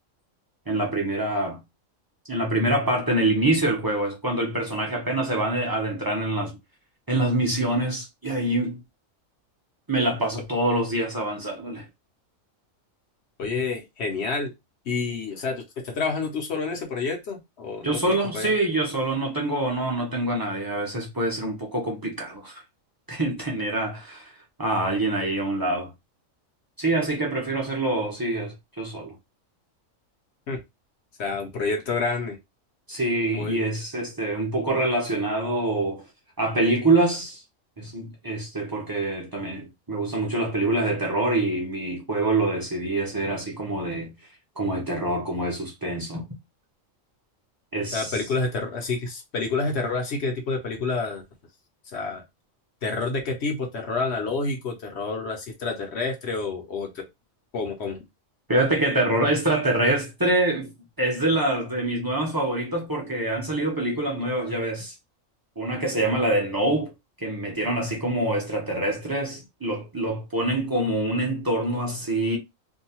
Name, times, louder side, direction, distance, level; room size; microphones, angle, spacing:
voice 1, 0.7-1.6 2.3-6.5 7.1-8.8 9.9-11.9 17.8-22.6 23.1-24.3 24.6-25.9 26.8-29.1 32.9-36.0 36.4-37.4 37.8-44.1 44.6-46.3 47.7-48.2 58.5-60.7 61.0-64.9 65.6-66.9 67.2-72.4, right 2 dB, 25° right, 0.5 m, -25 dB
voice 2, 13.4-14.5 14.8-18.5 30.5-30.6 31.2-32.4 33.3-33.6 47.9-51.2 51.9-52.2 52.8-57.0 57.5-58.0, left 4 dB, 60° left, 0.9 m, -28 dB
2.7 x 2.2 x 2.8 m
omnidirectional pair, 1.4 m